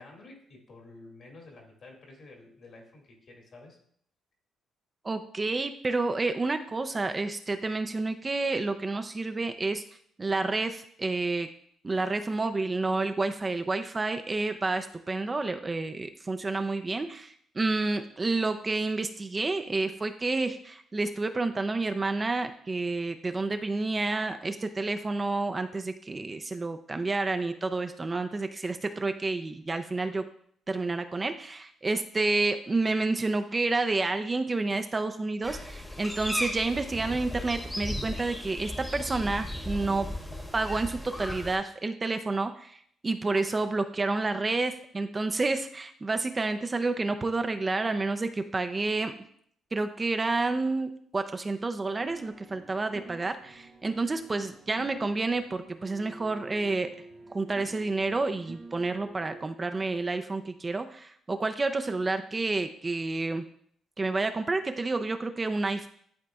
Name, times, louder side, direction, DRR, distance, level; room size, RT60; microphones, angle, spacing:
voice 1, 0.0-3.8, left 2 dB, 55° left, 0 dB, 2.0 m, -50 dB
voice 2, 5.0-9.8 10.2-11.5 11.8-30.3 30.7-40.1 40.5-49.1 49.7-56.9 57.3-63.4 64.0-65.9, right 3 dB, 25° right, 7 dB, 0.5 m, -29 dB
sound 1, 35.4-41.6, left 1 dB, 10° left, 1.1 m, -36 dB
sound 2, 52.0-59.4, right 3 dB, 45° right, 1.2 m, -48 dB
11.5 x 3.9 x 2.3 m, 0.63 s
cardioid pair, 90°, 0 cm